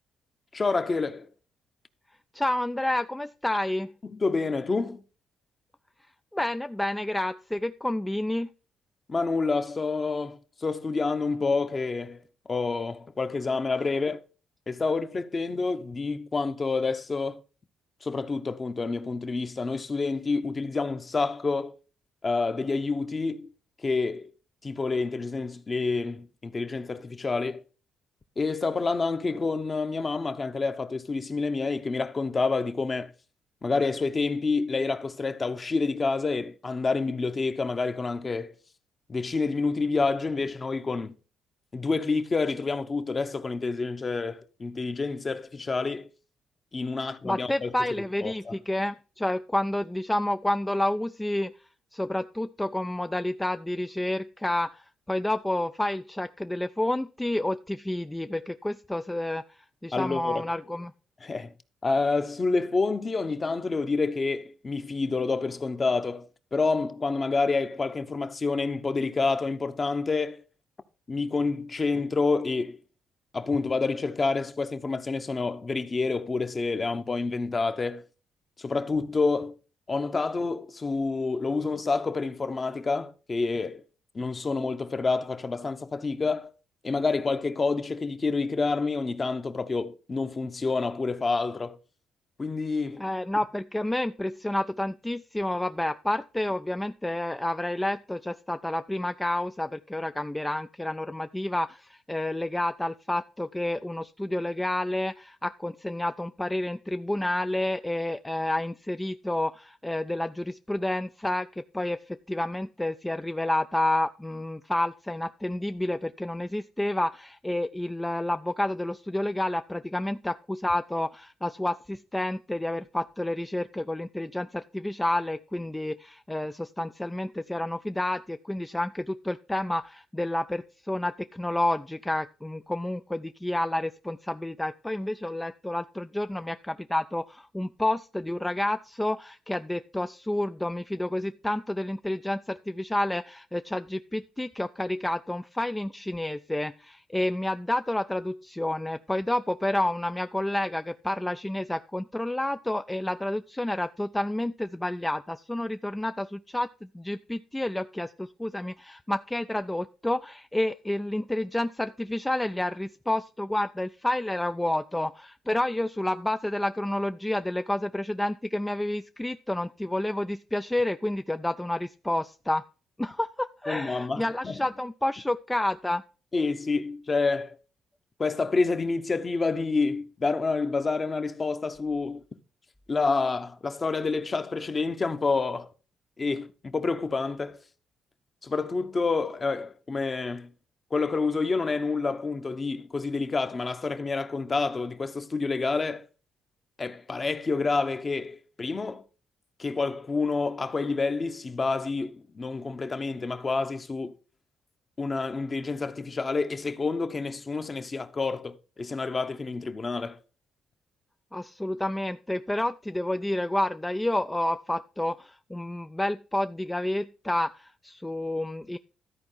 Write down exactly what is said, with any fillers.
Ciao Rachele, Ciao Andrea, come stai? tutto bene tu? Bene, bene, grazie. Che combini? Ma nulla, sto, sto studiando un po' che ho qualche esame a breve e stavo riflettendo di quanto adesso, soprattutto appunto dal mio punto di vista, noi studenti utilizziamo un sacco eh, degli aiuti che tipo le intelligenze, le intelligenze artificiali e stavo parlando anche con mia mamma, che anche lei ha fatto studi simili ai miei, che mi raccontava di come magari ai suoi tempi lei era costretta a uscire di casa e andare in biblioteca, magari con anche decine di minuti di viaggio, invece noi con due clic ritroviamo tutto. Adesso con le intelligenze, intelligenze artificiali in un attimo Ma abbiamo te fai qualsiasi le risposta. verifiche? Cioè, quando diciamo quando la usi soprattutto con modalità di ricerca, poi dopo fai il check delle fonti o ti fidi? Perché questo se- diciamo è Allora, un argomento. eh, eh, sulle fonti ogni tanto devo dire che mi fido, lo do per scontato, però m- quando magari hai qualche informazione un po' delicata o importante, mi concentro e appunto vado a ricercare se queste informazioni sono veritiere oppure se le ha un po' inventate. Soprattutto ho notato su, lo uso un sacco per informatica, che non sono molto ferrato, faccio abbastanza fatica e magari qualche codice che gli chiedo di crearmi ogni tanto proprio non funziona oppure fa altro. Quindi Eh, no, perché a me ha impressionato tantissimo, vabbè, a parte ovviamente eh, avrei letto c'è stata la prima causa, perché ora cambierà anche la normativa eh, legata al fatto che uno studio legale ha consegnato un parere in tribunale e eh, ha inserito eh, della giurisprudenza che poi effettivamente si è rivelata mh, falsa, inattendibile perché non esisteva e il- l'avvocato dello studio legale ha praticamente accusato la sua assistente di aver fatto le ricerche con l'intelligenza artificiale e quindi eh, sostanzialmente si erano fidati e quindi c'è anche tutto il tema della persona tecnologica, mh, comunque di chi ha la responsabilità. E poi invece ho letto l'altro giorno, mi è capitato un post di un ragazzo che ha detto assurdo, mi fido così tanto dell'intelligenza artificiale eh, ChatGPT che ho caricato un file in cinese e mi ha dato la traduzione. Poi dopo però una mia collega che parla cinese ha controllato e la traduzione era totalmente sbagliata. Sono ritornata su chat G P T e gli ho chiesto scusami, ma che hai tradotto? E e l'intelligenza artificiale gli ha risposto guarda, il file era vuoto, però io sulla base della cronologia delle cose precedenti che mi avevi scritto non ti volevo dispiacere, quindi ti ho dato una risposta. oh Mi ha mamma. lasciata un po' scioccata. Sì, sì, cioè questa presa di iniziativa di dare una, di basare una risposta su la, la storia delle chat precedenti è un po', eh, un po' preoccupante. Soprattutto eh, come quello che lo uso io non è nulla appunto di così delicato, ma la storia che mi hai raccontato di questo studio legale è parecchio grave che, primo, che qualcuno a quei livelli si basi non completamente, ma quasi su una un'intelligenza artificiale e secondo che nessuno se ne sia accorto e siano arrivati fino in tribunale. Assolutamente, però ti devo dire, guarda, io ho fatto un bel po' di gavetta su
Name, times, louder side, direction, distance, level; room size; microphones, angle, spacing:
voice 1, 0.5-1.3 4.1-5.0 9.1-12.2 12.5-14.2 14.7-17.4 18.0-21.8 22.2-23.5 23.8-24.3 24.6-27.6 28.4-33.1 33.6-38.5 39.1-41.2 41.7-46.1 46.7-47.7 48.2-48.6 59.9-60.5 61.2-61.5 61.8-70.4 71.1-72.8 73.3-78.0 78.6-79.5 79.9-83.8 84.1-86.5 86.8-91.8 92.4-93.1 173.7-174.6 176.3-177.6 178.2-182.2 182.9-185.7 186.2-187.6 188.4-190.5 190.9-196.1 196.8-199.0 199.6-204.1 205.0-210.2, left 4 dB, 30° left, 0.9 m, -28 dB
voice 2, 2.3-3.9 6.3-8.5 47.2-51.5 51.9-59.4 59.8-60.9 93.0-172.6 173.0-176.0 211.3-218.8, left 1 dB, 10° left, 0.4 m, -29 dB
13.0 x 4.4 x 5.6 m
cardioid pair, 90°, 0 cm